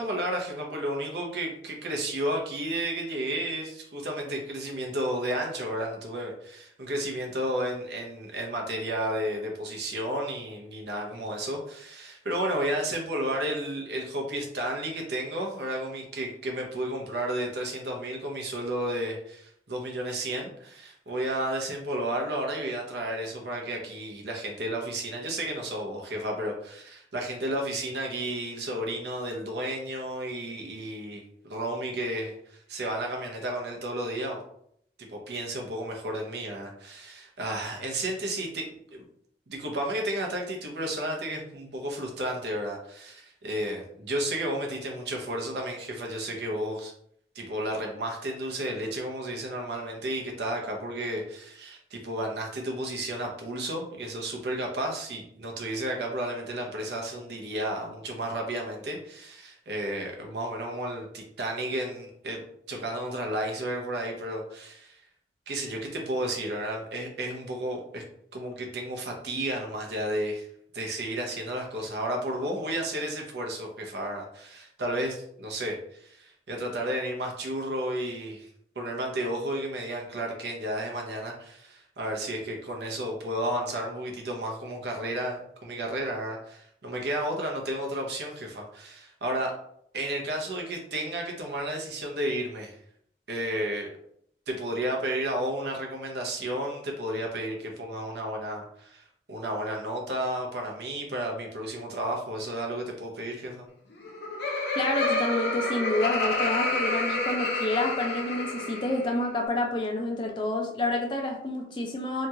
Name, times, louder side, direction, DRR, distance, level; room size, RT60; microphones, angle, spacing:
voice 1, 0.0-34.4 35.0-39.0 39.5-46.9 47.3-65.0 65.5-68.0 68.3-70.5 70.7-78.5 78.8-89.5 89.9-92.8 93.3-93.9 94.5-103.7, right 1 dB, 70° right, 1 dB, 0.7 m, -32 dB
Laughter, 103.9-109.1, left 2 dB, 70° left, 0.6 m, -29 dB
voice 2, 104.8-112.3, left 2 dB, 25° left, 2 dB, 0.4 m, -29 dB
2.9 x 2.3 x 2.8 m, 0.69 s
head